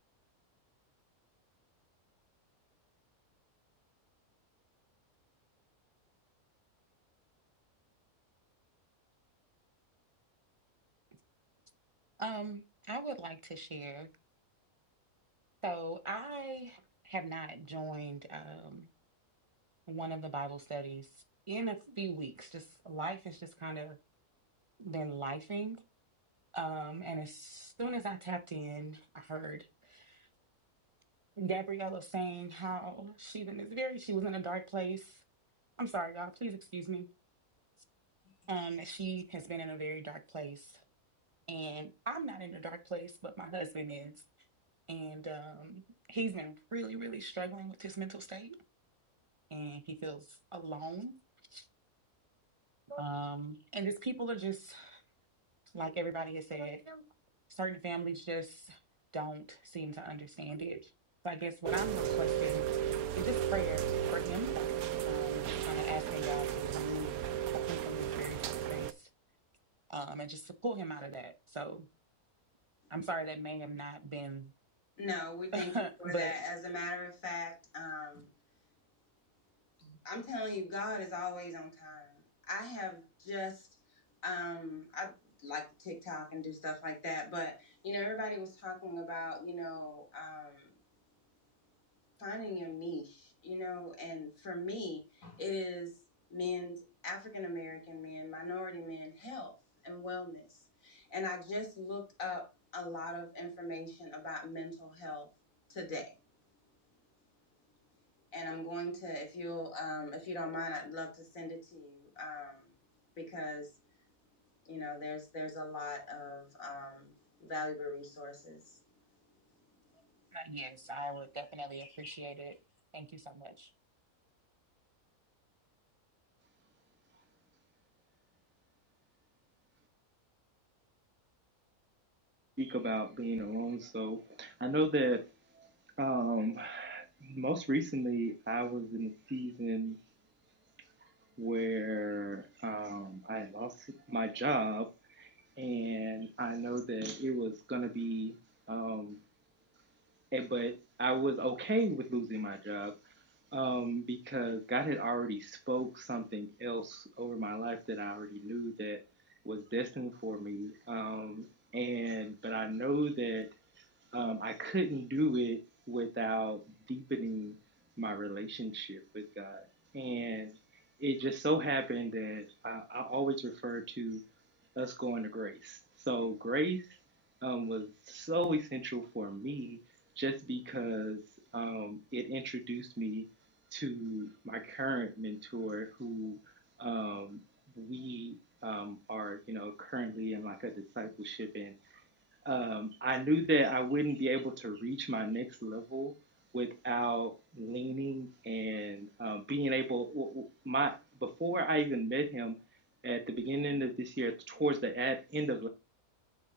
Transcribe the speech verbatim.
Um, I would like to share. So I have not joined um one of the Bible studies in a few weeks. Just life has just kind of been lifing. Um, and as soon as I tapped in, I heard Gabriella saying how she's in this very, she was in a dark place. I'm sorry, y'all, please excuse me. Um, she has been in a very dark place, and I'm not in a dark place, but my husband is. And um, he's been really, really struggling with his mental state, and he feels alone. Um, and these people are just, like everybody has said, certain families just don't seem to understand it. So I guess what I'm requesting is just prayer for him. Um, just kind of asking God to remove him from this very dark place, um, and just to pull him out of that. So I'm sorry that may have not been, No, we thank you for but that. As a matter of fact, um, I'm telling you, God is always on time. I have just, um, I like to TikTok and do stuff like that, but you know, everybody was talking about, you know, um, finding your niche, you know, and for me, it is men's, African American men, minority men, health and wellness. And I just looked up a lot of information about mental health today. And I'm going to, if you'll, um, if you don't mind, I'd love to send it to you, um, because, you know, there's there's a lot of um, valuable resources. yes, I would definitely appreciate it. Thank you so much. Speak about being alone. So I know that um, most recently I was in a season where um, I lost my job, and I know that it was going to be, um, eh, but I was okay with losing my job um, because God had already spoke something else over my life that I already knew that was destined for me. Um, and but I know that um, I couldn't do it without deepening my relationship with God. And it just so happened that I, I always refer to us going to grace. So grace um, was so essential for me just because um, it introduced me to my current mentor who um, we um, are, you know, currently in like a discipleship, and um, I knew that I wouldn't be able to reach my next level without leaning and um, being able. My before I even met him at the beginning of this year, towards the ad, end of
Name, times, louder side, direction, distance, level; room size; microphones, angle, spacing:
voice 1, 12.2-14.1 15.6-18.9 19.9-21.1 21.5-24.0 24.8-25.8 26.5-30.3 31.4-35.2 35.8-37.1 38.5-40.8 41.5-44.1 44.9-45.8 46.1-48.6 49.5-51.2 51.5-51.7 52.9-55.0 55.7-57.0 57.5-58.8 59.1-60.9 61.2-64.5 65.0-67.2 67.7-69.1 69.9-71.9 72.9-74.5 75.5-76.3 120.3-122.5 122.9-123.7, right 3 dB, 55° right, 0.3 m, -39 dB
Rain, 61.7-68.9, right 10 dB, 80° right, 1.1 m, -34 dB
voice 2, 75.0-78.3 79.8-83.7 84.2-90.7 92.2-95.9 96.3-99.5 99.8-105.3 105.7-106.1 108.3-112.7 113.2-113.7 114.6-118.8 122.0-122.1, left 2 dB, 65° left, 3.3 m, -40 dB
voice 3, 132.6-135.2 135.5-135.7 136.0-140.0 141.4-145.3 145.6-148.3 148.7-149.2 150.3-153.1 153.5-159.0 159.4-161.5 161.7-163.5 163.8-163.9 164.1-165.6 165.9-166.6 166.9-167.5 168.0-169.7 169.9-170.5 171.0-174.2 174.8-177.0 177.4-179.8 180.2-181.2 181.5-183.2 183.7-186.4 186.8-187.4 187.8-188.4 188.6-192.0 192.4-196.1 196.5-202.5 203.0-205.7, right 1 dB, 10° right, 0.9 m, -35 dB
7.3 x 7.1 x 3.9 m
omnidirectional pair, 1.5 m